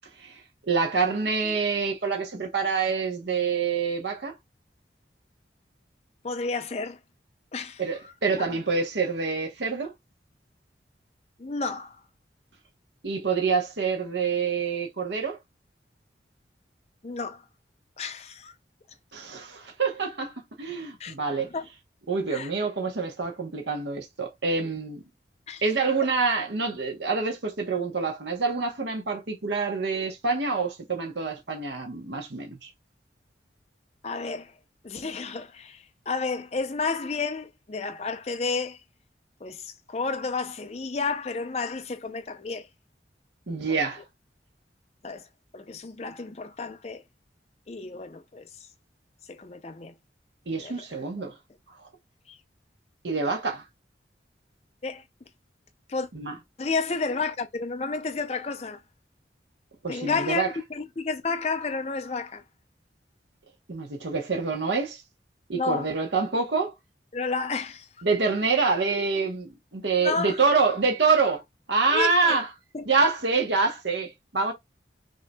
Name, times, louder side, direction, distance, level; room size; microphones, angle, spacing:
voice 1, 0.7-4.3 7.8-9.9 13.0-15.4 19.1-20.3 20.6-21.5 22.1-25.0 25.6-32.7 43.5-44.0 50.5-51.3 53.0-53.6 56.1-56.4 59.8-60.5 63.7-65.0 65.5-66.7 68.0-71.4 71.7-72.5 72.9-74.5, right 4 dB, 80° right, 1.0 m, -26 dB
voice 2, 6.2-7.0 7.5-7.8 8.4-8.5 11.4-12.0 17.0-17.4 18.0-18.5 21.0-21.1 21.4-21.7 22.3-22.5 25.5-25.6 34.0-34.5 34.8-38.8 39.4-42.7 43.7-43.8 45.0-45.3 45.5-47.0 47.7-48.5 49.3-49.9 50.6-50.8 51.2-51.3 52.3-52.4 54.8-55.0 55.9-56.1 56.6-58.8 59.9-62.4 65.5-65.9 67.1-67.9 70.0-70.4 71.9-72.4 72.7-72.9, left 4 dB, 35° left, 0.5 m, -31 dB
5.5 x 2.7 x 2.2 m
head